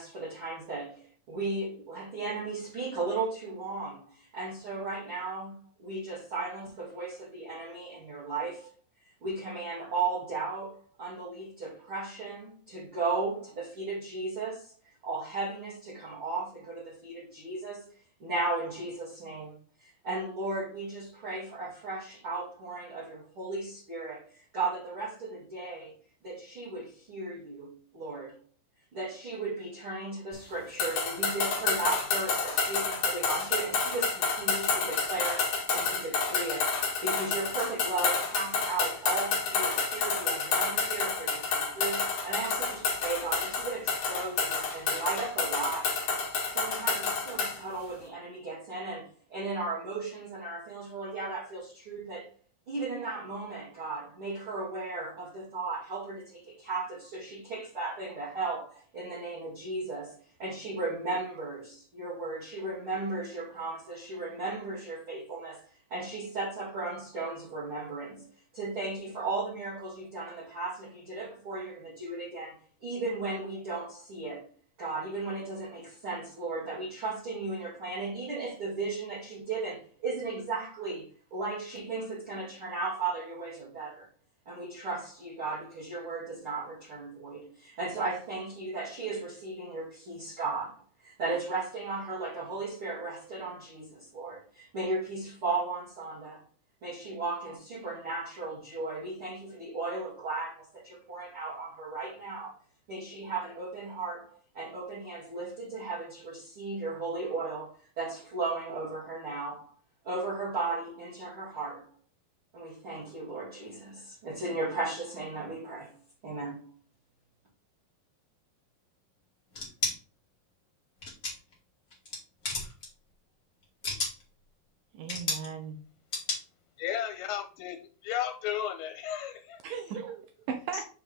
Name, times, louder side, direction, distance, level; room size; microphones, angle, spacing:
voice 1, 0.0-8.7 9.2-14.7 15.0-17.9 18.2-19.6 20.0-25.9 26.2-28.4 28.9-36.7 37.0-46.0 46.5-52.3 52.7-68.3 68.5-74.5 74.8-81.1 81.3-84.1 84.5-96.4 96.8-102.6 102.9-109.7 110.0-111.9 112.5-116.0 116.2-116.7, right 3 dB, 35° right, 2.5 m, -36 dB
sound 1, 30.8-47.6, left 4 dB, 55° left, 2.3 m, -29 dB
sound 2, 119.5-119.9 121.0-121.5 121.9-122.2 122.4-122.9 123.6-124.2 125.1-125.5 126.1-126.4, left 3 dB, 30° left, 2.0 m, -32 dB
voice 2, 124.9-125.8 129.6-130.8, right 7 dB, 80° right, 2.0 m, -37 dB
voice 3, 126.8-129.7 130.7-130.8, left 10 dB, 90° left, 2.9 m, -34 dB
6.9 x 4.9 x 3.7 m
omnidirectional pair, 5.1 m